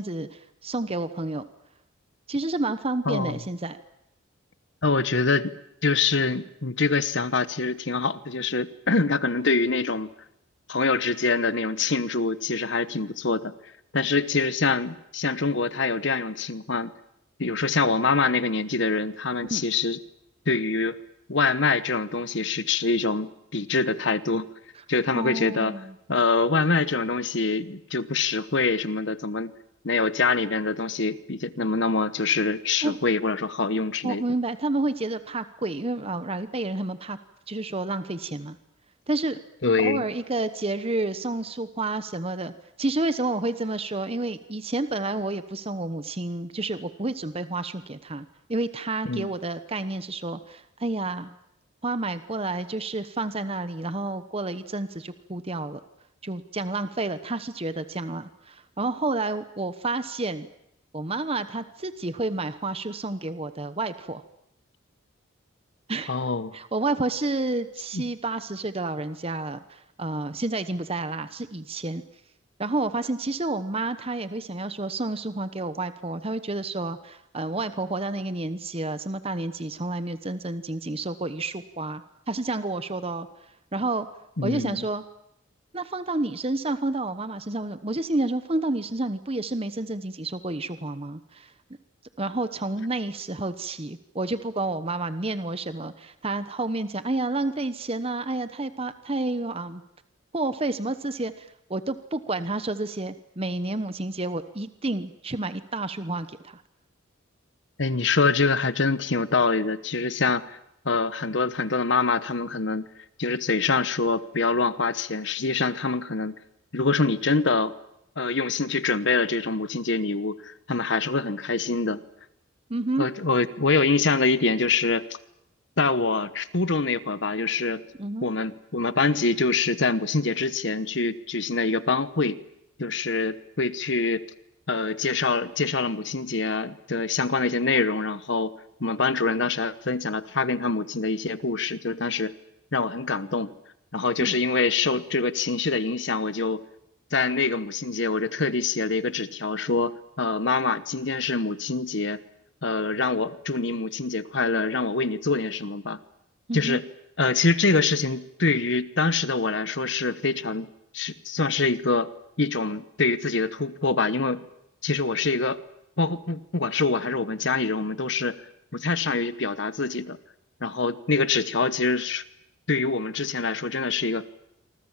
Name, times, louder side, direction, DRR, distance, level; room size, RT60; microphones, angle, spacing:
voice 1, 0.0-1.4 2.3-3.8 19.4-19.6 25.1-25.9 32.8-33.0 34.0-37.2 37.5-38.6 39.1-39.4 39.8-42.5 42.8-51.3 51.8-55.8 56.2-60.5 60.9-64.2 65.9-66.2 66.5-72.0 72.6-82.0 82.3-83.3 83.7-84.1 84.4-85.0 85.7-91.5 92.2-99.8 100.3-106.6 122.7-123.0 128.0-128.3 144.2-144.4 156.5-156.8, right 2 dB, 30° right, 12 dB, 1.0 m, -30 dB
voice 2, 3.1-3.4 4.8-5.5 5.8-10.1 10.7-13.5 13.9-16.9 17.4-20.0 20.5-21.0 21.3-24.5 24.9-25.7 26.1-29.5 29.8-34.2 39.6-40.0 49.0-49.3 66.1-66.6 67.9-68.0 84.4-84.9 107.8-110.4 110.8-112.9 113.2-116.3 116.7-117.7 118.2-122.0 123.0-125.0 125.8-127.8 128.2-132.4 132.8-134.2 134.7-138.5 138.8-142.3 142.7-143.5 143.9-146.6 147.1-152.2 152.6-156.0 156.5-156.8 157.2-160.7 160.9-162.1 162.4-164.4 164.8-165.6 166.0-168.4 168.7-170.2 170.6-172.2 172.7-174.2, left 4 dB, 60° left, 15 dB, 1.1 m, -25 dB
27.0 x 24.5 x 7.4 m, 0.79 s
head